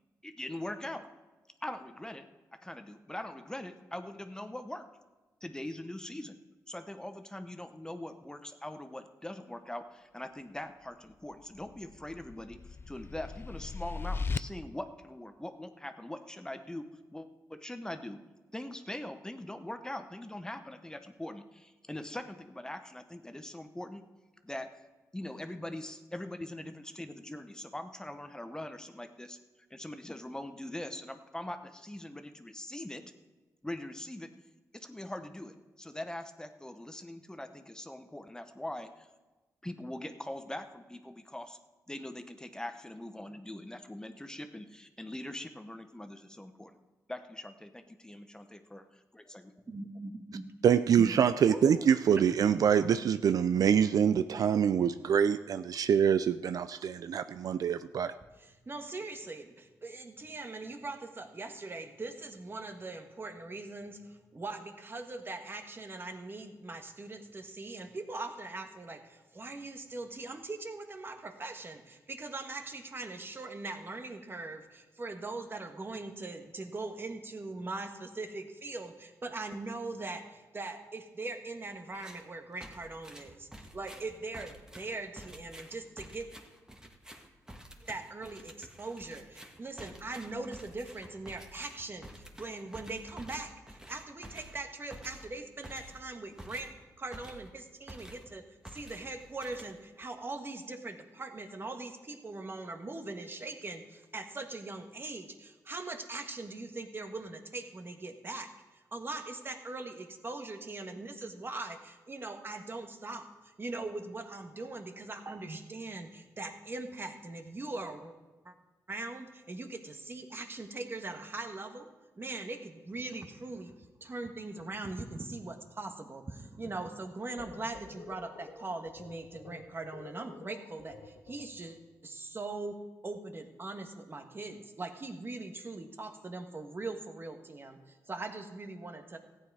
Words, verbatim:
It didn't work out. I don't regret it. I kind of do, but I don't regret it. I wouldn't have known what worked. Today's a new season. So I think all the time you don't know what works out or what doesn't work out, and I think that part's important. So don't be afraid, everybody, to invest, even a small amount, into seeing what can work, what won't happen, what should I do, what, what shouldn't I do. Things fail, things don't work out, things don't happen. I think that's important. And the second thing about action, I think that is so important, that you know, everybody's everybody's in a different state of the journey. So if I'm trying to learn how to run or something like this, and somebody says, Ramon, do this, and I'm, if I'm not in a season ready to receive it, ready to receive it, it's going to be hard to do it. So that aspect of listening to it, I think, is so important. And that's why people will get calls back from people, because they know they can take action and move on and do it. And that's where mentorship and, and leadership and learning from others is so important. Back to you, Shante. Thank you, T M and Shante, for a great segment. Thank you, Shante. Thank you for the invite. This has been amazing. The timing was great, and the shares have been outstanding. Happy Monday, everybody. No, seriously, T M, and you brought this up yesterday. This is one of the important reasons why, because of that action, and I need my students to see, and people often ask me, like, why are you still teaching? I'm teaching within my profession, because I'm actually trying to shorten that learning curve for those that are going to, to go into my specific field. But I know that that if they're in that environment where Grant Cardone is, like if they're there, T M, and just to get that early exposure. Listen, I notice a difference in their action when when they come back. After we take that trip, after they spend that time with Grant Cardone and his team and get to see the headquarters and how all these different departments and all these people, Ramon, are moving and shaking at such a young age, how much action do you think they're willing to take when they get back? A lot. It's that early exposure, T M, and this is why, you know, I don't stop, you know, with what I'm doing, because I understand that impact. And if you are around and you get to see action takers at a high level, man, it could really, truly turn things around, and you can see what's possible. You know, so Glenn, I'm glad that you brought up that call that you made to Grant Cardone, and I'm grateful that he's just so open and honest with my kids. Like, he really, truly talks to them for real, for real, T M. So I just really wanted to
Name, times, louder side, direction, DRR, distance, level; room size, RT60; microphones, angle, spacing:
voice 1, 0.2-1.1 1.6-2.2 2.6-4.8 5.4-6.4 6.7-16.8 17.1-18.2 18.5-24.0 24.4-24.7 25.1-29.4 29.7-33.0 33.6-34.3 34.7-39.1 39.6-41.6 41.9-46.7 47.1-49.5, left 1 dB, 10° left, 7 dB, 0.9 m, -42 dB
sound 1, 11.6-14.4, left 4 dB, 35° left, 0.4 m, -37 dB
voice 2, 49.7-50.5 51.0-51.1 51.5-51.9 58.4-86.3 87.8-96.7 97.0-118.1 118.4-118.5 118.9-121.9 122.1-123.7 124.0-132.8 133.0-139.2, right 2 dB, 35° right, 6 dB, 1.4 m, -41 dB
voice 3, 50.6-58.1, right 8 dB, 65° right, 12 dB, 0.4 m, -25 dB
sound 2, 81.9-82.3 82.6-97.6 97.9-98.3 98.6-100.1, equal, 10° right, 1.7 m, -50 dB
sound 3, 127.4-131.8, left 3 dB, 70° left, 1.2 m, -49 dB
14.5 x 9.3 x 4.8 m, 1.2 s
cardioid pair, 75°, 7 cm